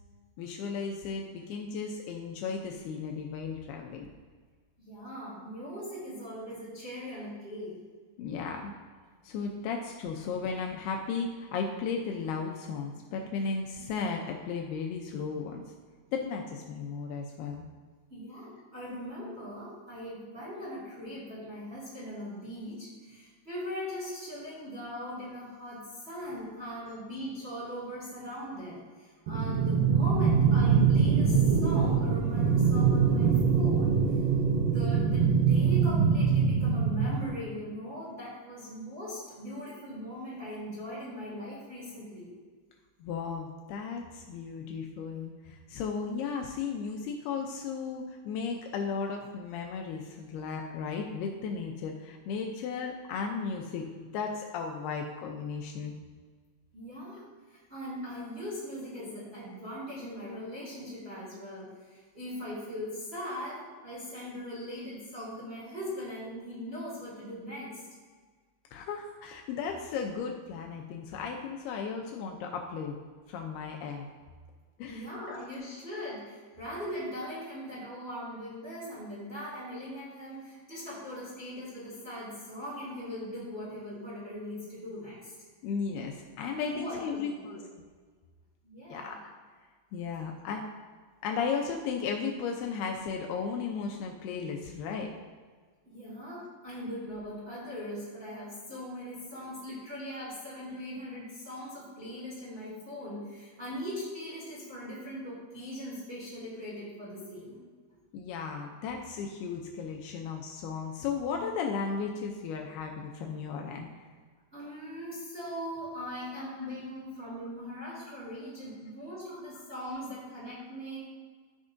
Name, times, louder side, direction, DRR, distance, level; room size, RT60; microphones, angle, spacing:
voice 1, 0.4-4.1 8.2-8.7 9.2-15.6 16.1-17.6 26.9-27.0 43.0-55.9 68.7-73.0 73.3-74.1 74.8-75.4 85.6-87.6 88.9-89.2 89.9-90.7 91.2-95.1 108.1-113.9, left 5 dB, 80° left, 2 dB, 2.5 m, -35 dB
voice 2, 4.8-7.8 10.2-10.3 18.1-34.0 34.5-42.4 56.7-67.9 74.9-85.3 86.6-87.5 88.6-89.2 95.9-107.6 114.5-121.0, equal, 20° right, -8 dB, 1.9 m, -40 dB
sound 1, 29.3-37.3, right 6 dB, 85° right, 1.9 m, -24 dB
15.5 x 5.3 x 2.6 m, 1.5 s
omnidirectional pair, 4.9 m